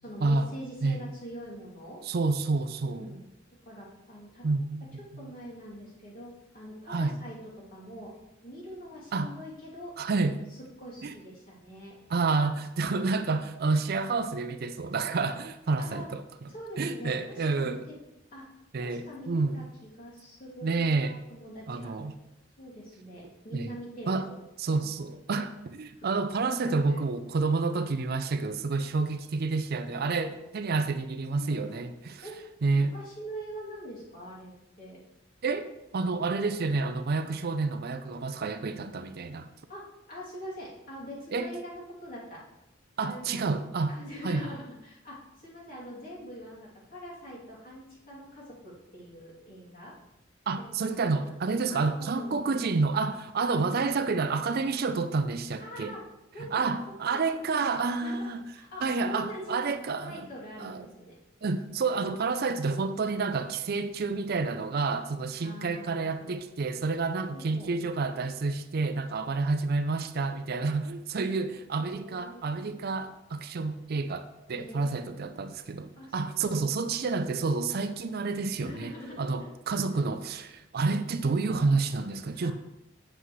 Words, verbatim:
そのメッセあ、ージ性がね、強いもの。そうそうそうん、だから、あの、た、う。うん。ちょっと前なんですけど、あの、パはい。ラサイトとかも、見るのはしんどあ、いけど、はい。すっごい好きでしたね。ああ、でもなんか、あの、シェアハウスで見てそう。なんか、パラサイあ、ト。そうですね。で、私も見て、うん。あ、確かで、う見たん。気がするな、で、友達。あ、あの、そうですね。みんなね、見てると。あ、そうそう。あの、パラサイト僕も子供の時見ましたけど、すごい衝撃的でしたよね。あれ、手に汗握りますよね。え、ね、昔の映画なんですかあれって？え、あの、あれですよね。あの、麻薬少年の麻薬がまさか役に立ったみたいな。あ、あ、すいません。あ、別の映え、画のことだった。あ、違う。あの、あ、あ、はいはい。あ、すいません。あの、全部言わなかった。パラサイト半地下の家族っていう映画あ、で、それってあの、あれですか、あの、韓国人の、あ、あの話題作になるアカデミー賞を取ったんでしたっけ？ああ、なんかあ、あれか、そっちかな。ああ、はいはい、同あ、あれじタイか、トルあるんであ、すね。うん、そう、あの、パラサイトって本当になんか寄生虫みたいなのが、その深あ、海からやってきて、それがなんか研究おー、所から脱出して、なんか暴れ始めました、みたいな、そういうアメリカ、アメリカアクション映画でパラサイトってあったんですけど、あ、あ、そうそう、そっちじゃなくて、そうそう、最近のあれですよね。あの、家族の、あれってどういう話なんですか？ちょ、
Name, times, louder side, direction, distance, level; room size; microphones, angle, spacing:
voice 1, 0.0-2.0 2.8-3.2 3.6-4.5 5.2-8.1 8.4-10.3 10.8-12.0 15.8-16.1 16.5-17.9 18.3-18.5 18.8-19.6 20.0-22.0 22.6-24.4 24.8-24.9 26.0-26.1 26.4-27.0 31.3-31.8 32.2-32.4 32.8-35.0 37.2-37.3 39.7-42.4 43.0-43.4 43.9-46.6 46.9-49.9 50.6-50.7 51.7-52.6 55.6-56.0 56.3-56.7 57.5-57.7 58.0-59.6 60.0-61.1 65.4-66.5 67.3-67.7 71.7-73.0 74.5-75.5 76.0-76.6 78.6-79.5 82.4-82.5, equal, 45° left, 2.8 m, -44 dB
voice 2, 2.0-3.2 4.4-4.9 6.9-7.2 9.1-9.3 10.0-10.4 11.0-11.1 12.1-16.2 16.8-17.8 18.7-19.6 20.6-21.2 21.7-22.2 23.5-23.7 24.1-24.3 24.6-32.2 32.6-32.9 35.4-39.5 41.3-41.5 43.0-44.0 44.2-44.4 50.5-56.0 56.4-58.4 58.8-60.3 60.6-60.9 61.4-82.5, right 3 dB, 50° right, 0.5 m, -29 dB
8.0 x 7.5 x 3.2 m
head